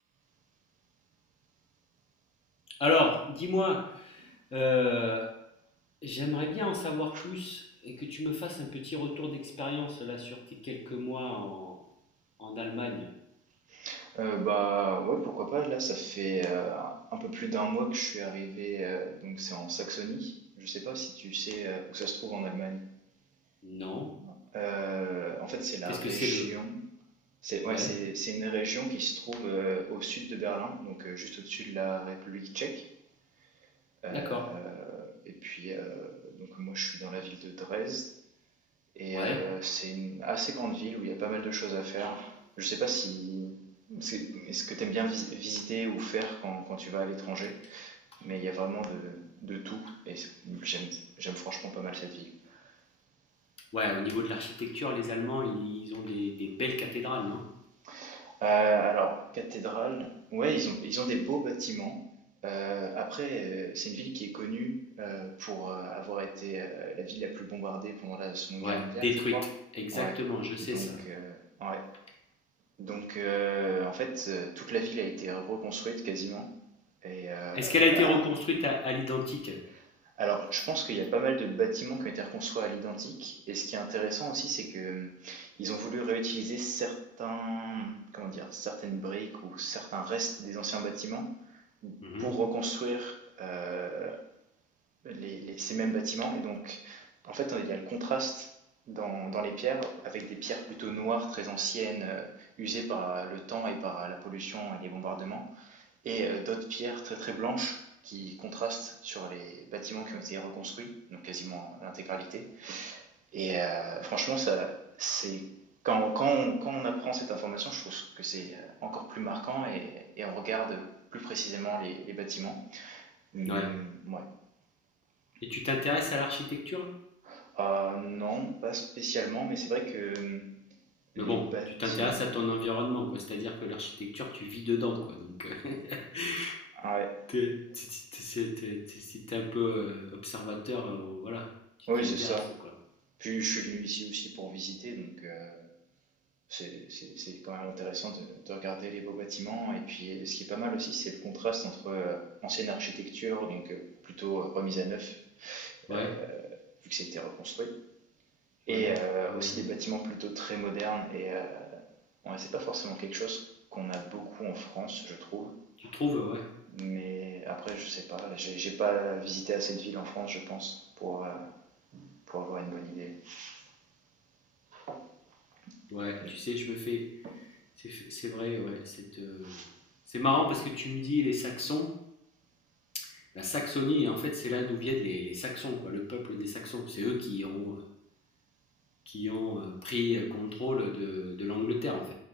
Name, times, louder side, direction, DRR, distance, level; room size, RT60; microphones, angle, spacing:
voice 1, 2.8-4.2 4.5-5.2 6.0-10.4 10.6-11.8 12.4-13.1 23.6-24.1 25.9-26.5 27.7-27.9 34.1-34.4 39.1-39.4 53.7-57.4 68.6-69.3 69.7-71.0 77.5-79.6 92.0-92.3 123.5-123.7 125.5-126.9 131.2-131.4 131.8-136.6 137.3-141.5 142.0-142.3 155.9-156.1 158.7-158.9 159.3-159.5 166.0-166.4 175.9-177.0 177.8-179.6 180.1-181.9 183.3-187.8 189.1-192.0, left 3 dB, 35° left, 1 dB, 0.9 m, -32 dB
voice 2, 13.7-22.8 24.2-26.8 27.4-32.8 34.0-38.1 39.0-43.6 43.9-52.6 57.8-61.9 62.4-69.4 69.9-70.2 70.6-71.8 72.8-76.5 77.0-78.2 79.7-79.8 80.2-91.2 91.8-94.2 95.0-98.5 98.9-107.8 108.0-113.0 113.3-115.4 115.8-120.8 121.1-124.3 127.2-130.5 131.1-132.4 136.8-137.1 141.9-142.5 143.2-145.7 146.5-156.5 156.8-157.7 158.7-161.8 162.2-163.4 163.7-165.5 165.8-166.0 166.7-171.5 171.9-173.6 174.7-175.0 175.7-175.8 176.2-176.3 177.2-177.4 179.4-179.7, right 5 dB, 50° right, 4 dB, 0.6 m, -35 dB
4.5 x 2.4 x 3.9 m, 0.80 s
cardioid pair, 110°, 17 cm